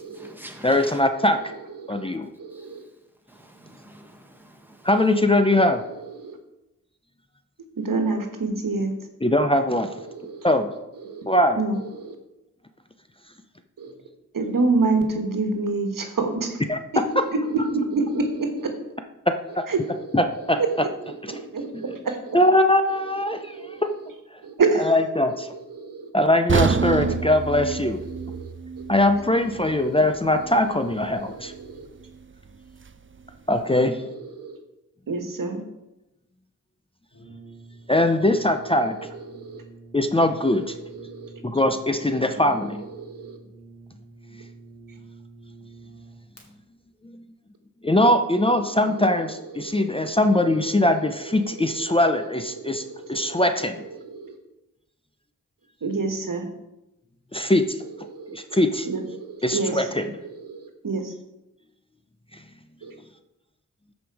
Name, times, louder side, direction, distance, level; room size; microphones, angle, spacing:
voice 1, 0.0-1.0 2.5-2.7 3.3-4.9, right 1 dB, 5° right, 1.7 m, -46 dB
voice 2, 0.6-1.5 1.9-2.3 4.8-5.8 9.2-9.9 10.4-10.7 11.3-11.6 16.7-16.8 19.3-19.4 20.1-20.6 22.3-23.9 24.9-25.5 26.1-28.0 28.9-31.5 33.5-34.0 37.9-39.0 39.9-40.7 41.4-42.8 47.8-52.8 53.1-53.8 57.3-57.8 58.3-58.9 59.4-60.0 62.3-62.4, left 1 dB, 15° left, 0.7 m, -21 dB
voice 3, 1.2-2.1 2.4-2.8 5.3-6.4 7.7-9.0 9.7-10.5 11.0-11.3 11.6-12.1 13.8-13.9 14.3-16.6 16.9-18.8 19.7-22.5 22.9-24.1 24.4-26.1 26.6-28.5 29.4-32.1 34.0-34.6 35.1-35.6 38.4-39.6 40.4-41.3 41.9-43.4 44.9-45.0 48.3-54.4 55.8-56.5 57.8-58.6 58.8-61.1 62.8-62.9, right 3 dB, 80° right, 1.4 m, -30 dB
sound 1, 26.5-30.6 30.9-31.1 31.7-31.8, right 5 dB, 40° right, 0.5 m, -27 dB
Brass instrument, 37.1-46.4, right 3 dB, 50° left, 2.6 m, -47 dB
13.5 x 5.2 x 4.8 m
wide cardioid pair, 65°, 32 cm